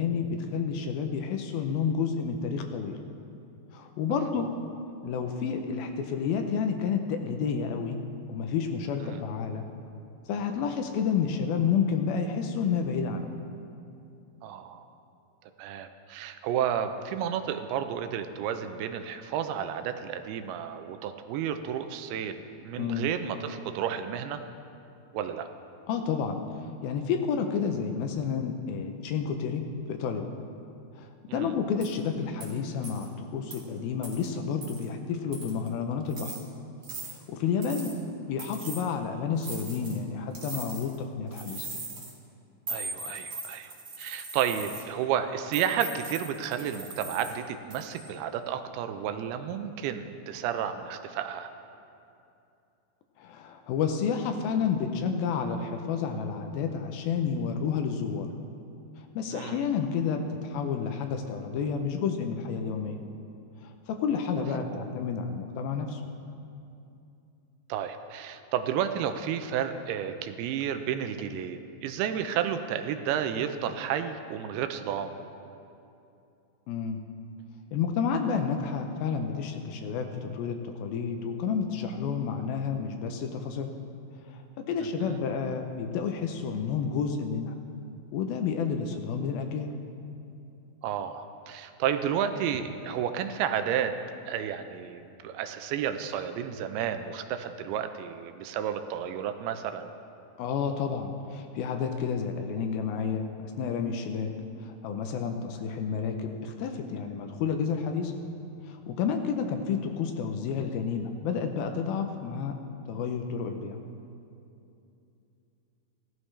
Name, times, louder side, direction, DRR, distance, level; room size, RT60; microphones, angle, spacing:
voice 1, 0.0-3.0 3.7-4.5 5.0-8.0 8.3-9.7 10.3-13.3 22.8-23.1 25.9-30.3 31.0-36.3 37.0-41.7 53.2-58.3 59.0-63.0 63.6-66.0 76.7-77.0 77.7-83.7 84.3-87.5 88.1-89.7 100.4-103.2 103.6-104.3 104.6-108.1 108.6-112.6 112.9-113.8, left 6 dB, 80° left, 5 dB, 2.4 m, -30 dB
voice 2, 14.4-14.9 15.6-22.4 22.6-24.4 25.1-25.5 31.3-31.6 42.7-51.5 59.3-59.6 64.7-64.8 67.7-75.2 84.8-85.2 90.8-93.9 94.3-99.9, right 9 dB, 80° right, 8 dB, 2.5 m, -32 dB
sound 1, 31.8-31.9 32.4-32.5 32.8-33.1 33.5-33.6 34.0-34.3 34.6-34.8 35.3-35.7 36.1-36.4 36.8-37.1 37.6-38.0 38.4-38.8 39.4-40.0 40.3-41.0 41.3-42.1 42.7-44.8 45.5-47.3 47.7-48.1, right 3 dB, 40° right, 1.3 m, -40 dB
17.0 x 12.5 x 3.3 m, 2.7 s
omnidirectional pair, 4.6 m